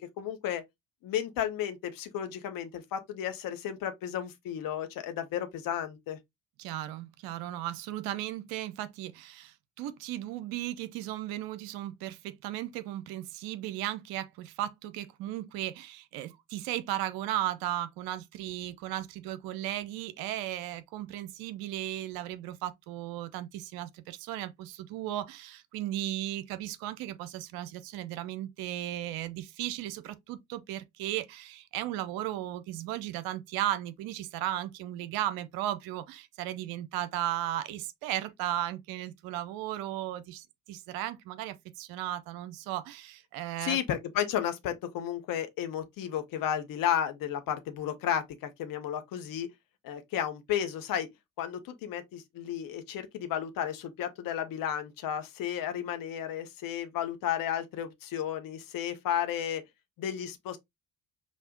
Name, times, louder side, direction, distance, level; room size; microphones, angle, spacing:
voice 1, 0.2-0.6 1.0-6.2 43.6-49.5 49.8-51.1 51.4-59.6 60.0-60.6, left 9 dB, 50° left, 1.0 m, -33 dB
voice 2, 6.6-43.8, right 13 dB, 55° right, 0.7 m, -36 dB
5.5 x 2.5 x 3.7 m
figure-of-eight pair, 50°, 44 cm